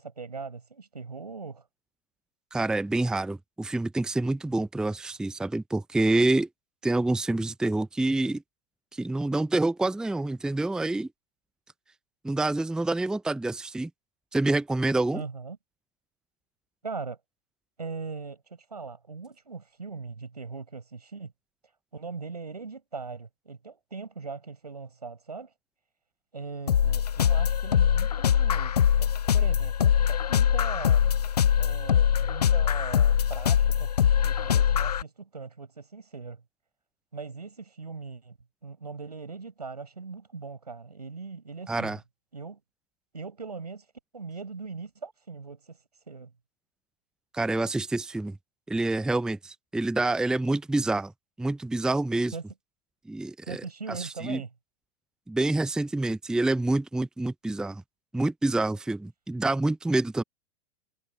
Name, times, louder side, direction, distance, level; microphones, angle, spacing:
voice 1, 0.0-1.6 15.1-15.6 16.8-17.2 17.8-21.3 21.9-25.5 26.3-31.1 31.6-36.4 37.1-38.4 38.6-42.0 42.3-42.6 43.1-43.8 44.1-45.8 46.1-46.3 52.3-52.4 53.5-54.5, right 4 dB, 85° right, 6.2 m, -40 dB
voice 2, 2.5-6.5 6.8-8.4 8.9-11.1 12.2-13.9 14.3-15.2 41.7-42.0 47.3-48.4 48.7-51.1 51.4-52.3 53.1-53.6 53.9-54.4 55.3-57.8 58.1-60.2, right 2 dB, 5° right, 0.5 m, -27 dB
sound 1, 26.7-35.0, left 9 dB, 80° left, 0.5 m, -23 dB
figure-of-eight pair, 95°, 20 cm